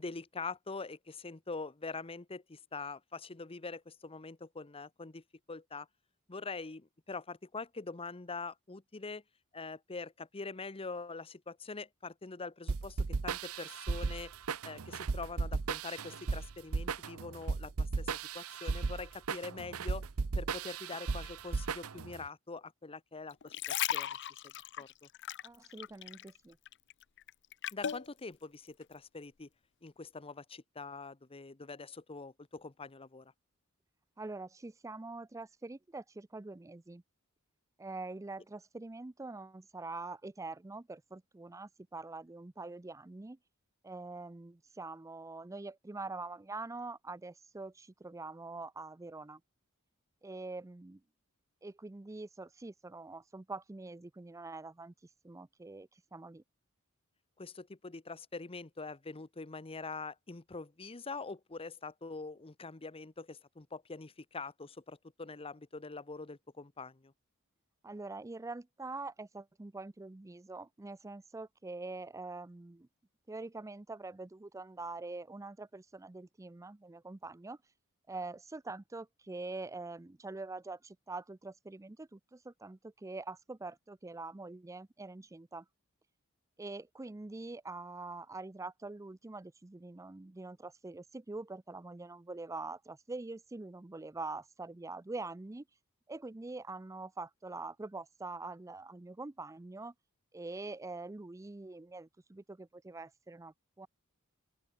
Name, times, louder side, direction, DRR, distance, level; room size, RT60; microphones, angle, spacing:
voice 1, 0.0-5.2 5.5-5.9 6.3-9.2 9.5-14.3 14.6-20.1 20.4-23.6 23.9-24.2 24.4-25.1 27.7-29.5 29.8-33.3 57.4-67.1, left 4 dB, 25° left, 0.9 m, -44 dB
sound 1, 12.7-22.2, right 4 dB, 75° right, 0.8 m, -36 dB
sound 2, 23.3-26.4 26.7-28.1 28.7-28.8, left 10 dB, 55° left, 0.6 m, -37 dB
voice 2, 25.4-26.6 34.2-37.0 37.8-43.4 43.8-49.4 50.2-51.0 51.6-54.9 55.2-56.4 67.8-72.9 73.3-77.6 78.1-85.6 86.6-95.6 96.1-99.9 100.3-103.9, right 3 dB, 15° right, 0.5 m, -44 dB
open air
head